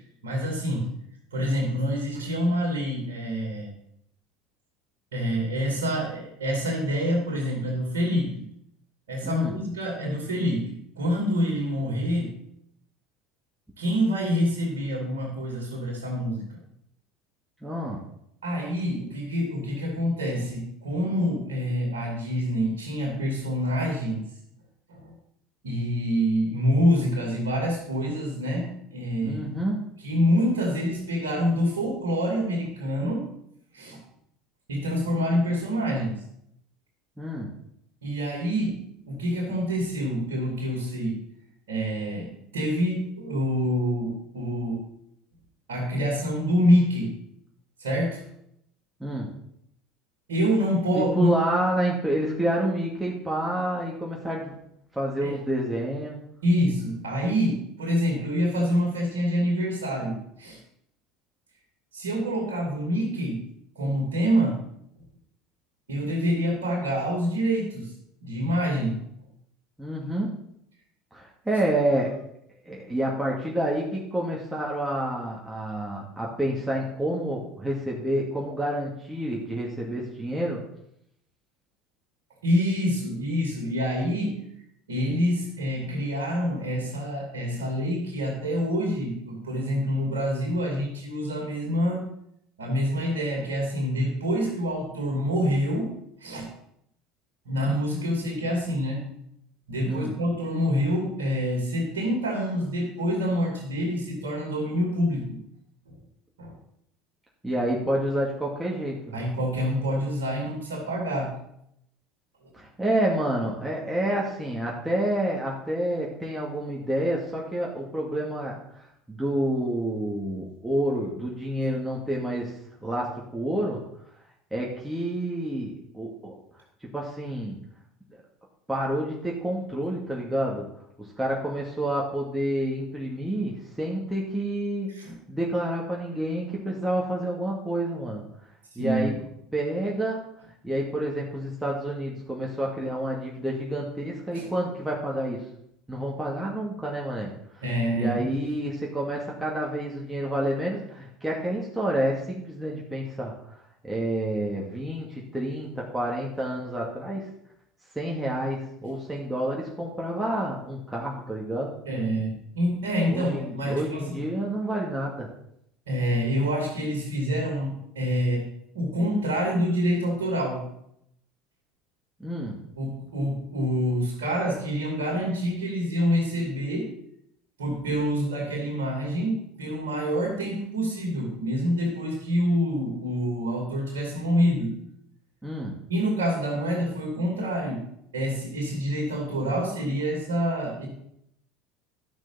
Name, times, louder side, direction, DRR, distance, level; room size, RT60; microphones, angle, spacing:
voice 1, 0.2-0.9 1.3-3.7 5.1-8.4 9.1-12.3 13.8-16.4 18.4-24.2 24.9-25.1 25.6-29.5 30.0-33.3 33.7-34.0 34.7-36.2 38.0-41.2 41.7-44.8 45.7-47.2 47.8-48.2 50.3-51.3 55.2-55.3 56.4-60.6 61.9-63.4 63.8-64.6 65.9-67.9 68.2-69.0 82.4-84.4 84.9-92.0 92.6-95.9 96.2-96.5 97.5-99.1 99.7-105.3 106.4-106.5 109.1-111.4 134.9-135.1 138.7-139.2 144.3-144.5 147.6-148.5 161.8-164.2 165.9-168.5 168.7-170.6 172.8-176.9 177.6-184.7 185.9-187.8 188.1-190.9, equal, 85° right, 0 dB, 2.6 m, -26 dB
voice 2, 9.2-9.6 17.6-18.0 29.2-29.9 37.2-37.5 49.0-49.3 51.0-54.5 54.9-56.2 69.8-70.4 71.1-72.2 72.7-80.6 99.9-100.1 107.4-109.0 112.5-122.5 122.8-123.8 124.5-126.3 126.9-127.6 128.7-130.7 131.0-134.9 135.3-138.3 138.8-139.1 139.5-140.2 140.6-145.4 145.9-147.6 148.0-153.3 153.8-157.3 158.0-161.8 163.1-165.3 172.2-172.6 185.4-185.7, right 1 dB, 10° right, -3 dB, 2.3 m, -29 dB
11.5 x 6.2 x 5.7 m, 0.75 s
hypercardioid pair, 75°, 0 cm